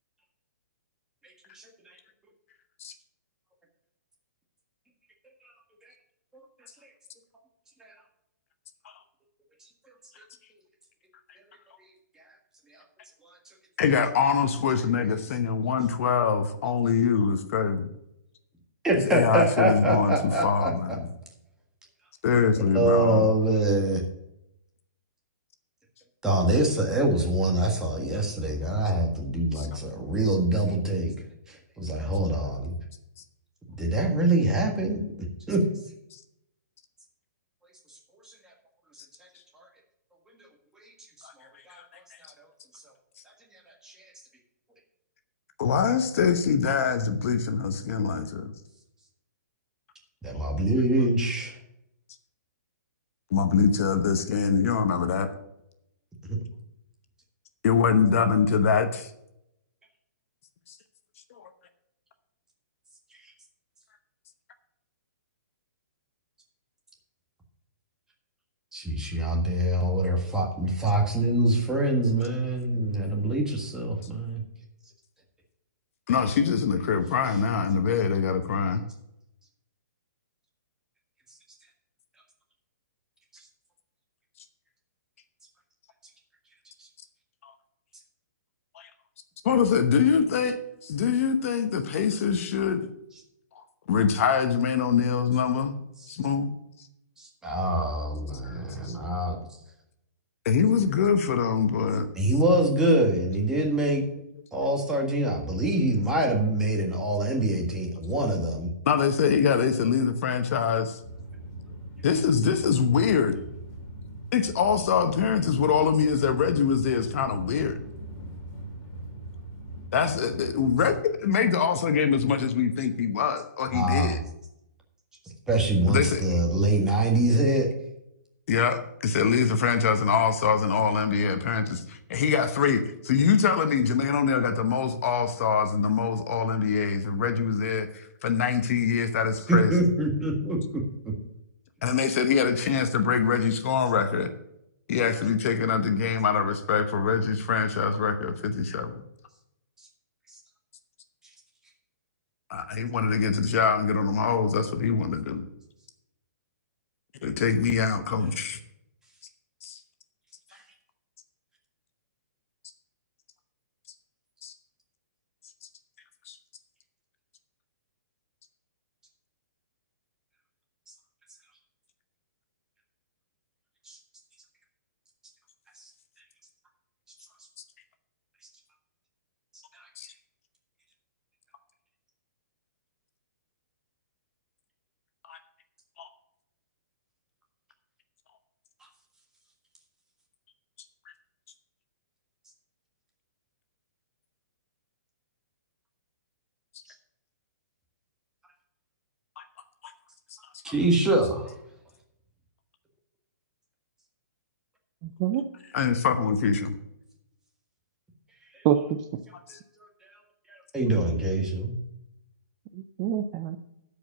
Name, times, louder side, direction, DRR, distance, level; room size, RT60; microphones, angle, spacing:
voice 1, 1.2-2.0 6.3-6.4 7.8-7.9 12.7-12.8 18.8-20.7 22.6-24.0 26.2-31.1 31.5-32.8 33.8-35.0 35.5-35.6 38.2-38.5 39.5-39.6 40.8-40.9 41.4-41.8 42.2-42.3 42.7-42.8 43.5-44.1 50.2-51.6 56.3-56.4 68.7-74.4 86.8-86.9 97.2-99.4 102.2-104.0 104.5-108.7 123.7-124.2 125.2-127.7 139.5-140.6 160.5-160.6 173.9-174.0 175.8-175.9 179.7-179.9 200.6-201.5 208.5-208.6 210.5-211.8, right 1 dB, 5° right, 0 dB, 1.6 m, -25 dB
voice 2, 13.8-17.9 19.0-21.1 22.2-23.3 29.5-29.7 36.1-36.2 41.2-41.3 41.8-41.9 45.6-48.5 53.3-55.3 57.6-59.1 60.7-60.8 61.4-61.5 76.1-78.8 87.4-87.5 88.7-88.9 89.4-92.8 93.9-96.5 98.4-98.6 98.8-99.0 100.4-102.1 108.8-111.0 112.0-113.3 114.3-117.8 119.9-124.2 125.9-126.2 128.5-139.9 141.8-144.3 144.9-149.0 152.5-155.4 157.2-158.6 159.6-159.8 164.4-164.5 166.3-166.4 180.0-180.1 185.3-185.4 186.0-186.1 199.4-199.5 205.7-206.8, left 6 dB, 45° left, 9 dB, 1.0 m, -24 dB
sound 1, 111.0-121.0, right 1 dB, 25° left, 3.9 m, -41 dB
voice 3, 205.0-205.5 208.6-209.2 212.7-213.6, right 10 dB, 25° right, 9 dB, 0.4 m, -27 dB
12.0 x 5.1 x 6.7 m, 0.80 s
hypercardioid pair, 160°, 10 cm